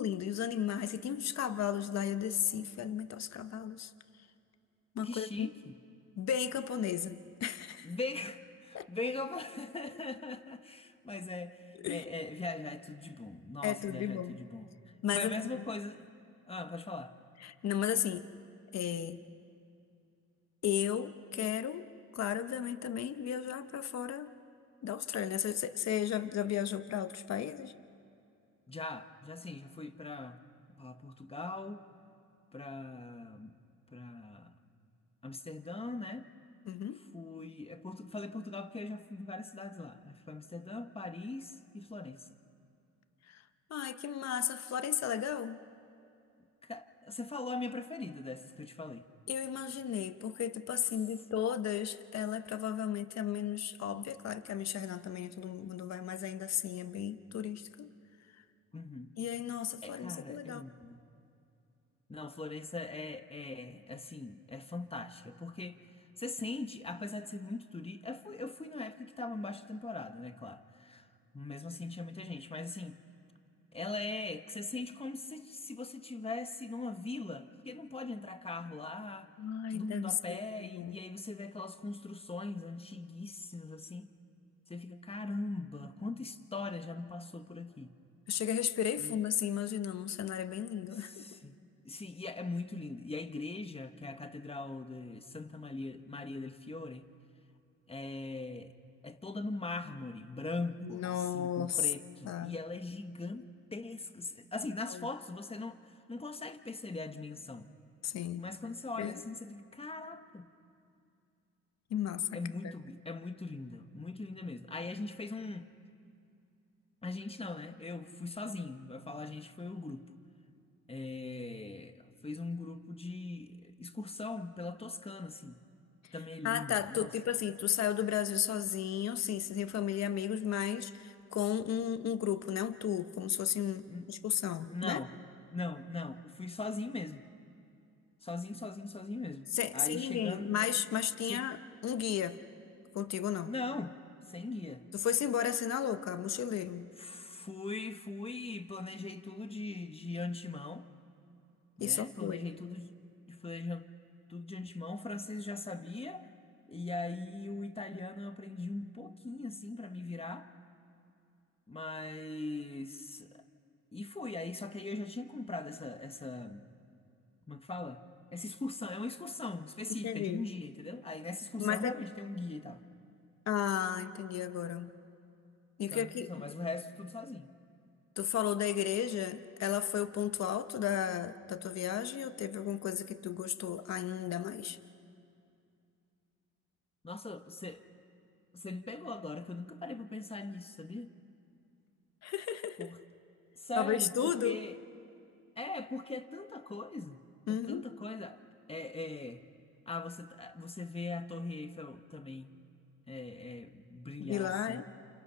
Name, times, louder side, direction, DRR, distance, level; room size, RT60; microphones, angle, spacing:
voice 1, 0.0-3.9 4.9-5.5 6.2-7.9 8.7-8.9 11.8-12.0 13.6-14.3 15.0-15.3 17.4-18.3 18.7-19.2 20.6-21.9 22.1-24.3 24.8-27.7 36.7-37.0 43.3-43.4 43.7-45.6 49.3-57.9 59.2-60.6 79.4-81.0 88.3-91.2 100.8-101.8 102.3-102.6 104.9-105.1 108.0-108.4 109.0-109.1 111.9-112.4 112.6-112.7 126.4-135.0 139.5-142.4 142.9-143.5 144.9-146.9 151.8-152.5 170.0-170.4 171.6-172.0 173.5-174.9 175.8-176.3 178.2-184.8 192.2-192.9 193.7-194.6 197.5-197.8 204.2-204.8, left 10 dB, 60° left, 10 dB, 1.0 m, -34 dB
voice 2, 5.0-5.8 7.8-14.7 15.1-16.1 16.5-17.1 28.7-30.4 30.8-31.8 32.5-33.5 33.9-34.5 35.2-36.3 36.9-42.2 46.6-49.1 58.7-59.1 59.8-61.0 62.1-65.8 66.2-71.1 71.3-73.0 73.7-79.3 79.7-84.1 84.7-87.9 89.0-89.2 90.9-91.6 91.8-97.1 97.9-98.7 99.0-107.7 108.4-110.5 112.3-115.7 117.0-120.1 120.9-125.6 126.1-127.1 133.9-134.1 134.6-135.1 135.5-137.3 138.2-140.7 141.2-141.5 143.4-144.0 144.3-144.8 147.0-150.9 151.8-153.0 153.3-153.9 154.3-156.3 156.7-160.5 161.7-163.4 163.9-166.7 167.5-168.0 168.3-172.8 175.9-177.5 187.0-187.8 188.5-191.1 192.8-193.0 193.6-194.7 195.6-197.2 197.5-198.4 198.7-199.4 199.9-202.5 203.1-204.8, left 3 dB, 20° left, 8 dB, 1.2 m, -41 dB
29.0 x 28.5 x 5.7 m, 2.5 s
cardioid pair, 90°, 30 cm